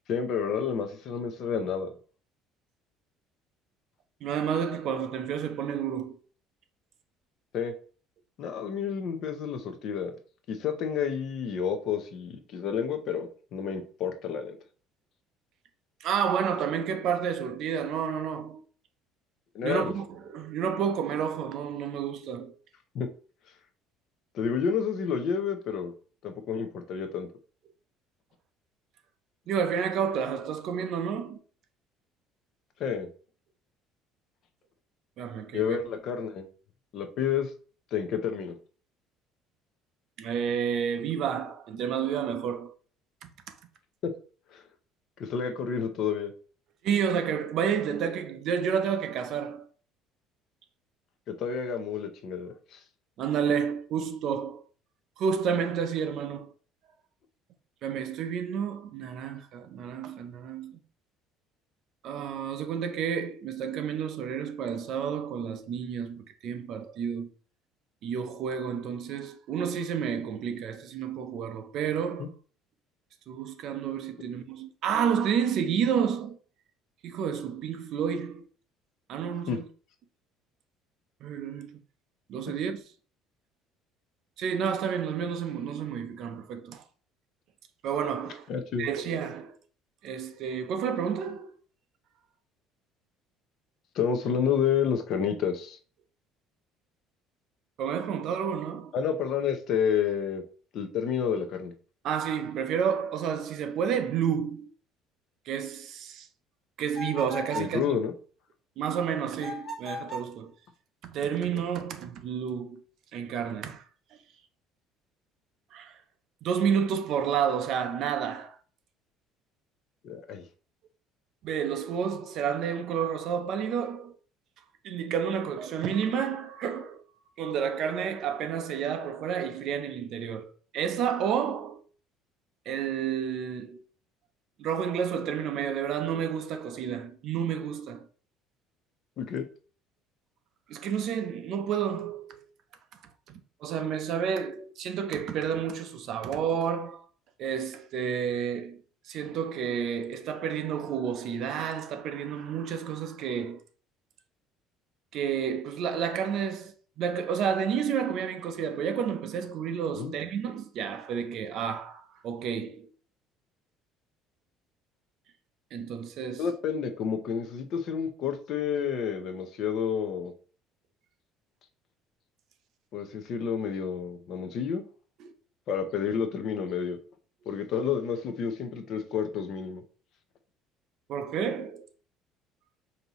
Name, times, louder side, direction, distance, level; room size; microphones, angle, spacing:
voice 1, 0.1-1.9 7.5-7.7 8.4-10.1 10.5-14.6 19.5-19.9 22.9-23.1 24.3-25.9 26.2-27.3 32.8-33.1 35.5-36.4 36.9-37.5 37.9-38.6 44.5-44.6 45.2-46.3 51.3-52.8 72.2-72.3 79.5-79.6 88.5-88.9 93.9-95.8 98.9-100.4 100.7-101.7 107.5-108.1 120.0-120.4 139.2-139.4 159.9-160.1 166.4-170.3 172.9-174.8 175.7-177.0 177.5-179.8, left 7 dB, 45° left, 0.6 m, -30 dB
voice 2, 4.2-6.2 16.0-18.6 19.6-22.5 29.5-31.4 35.2-35.8 40.2-42.7 43.2-43.5 46.8-49.7 53.2-54.6 55.2-56.5 57.8-60.8 62.0-67.3 68.0-72.3 73.3-76.4 77.0-78.4 79.1-79.6 81.2-81.7 82.3-82.8 84.4-86.8 87.8-88.5 88.8-89.6 90.0-91.5 97.8-98.9 102.0-104.7 105.5-106.3 106.8-107.9 108.8-110.5 111.0-112.8 113.1-113.8 115.7-116.0 116.4-118.6 121.4-124.1 124.8-127.0 127.4-131.8 132.7-133.8 134.6-138.1 140.7-142.4 143.3-147.1 147.4-153.6 155.1-162.9 165.7-166.5 175.2-175.3 181.1-181.9, right 7 dB, 45° right, 0.5 m, -30 dB
sound 1, 106.9-107.8 109.4-110.3, equal, 5° right, 1.3 m, -37 dB
5.2 x 2.7 x 2.9 m
cardioid pair, 180°, 0 cm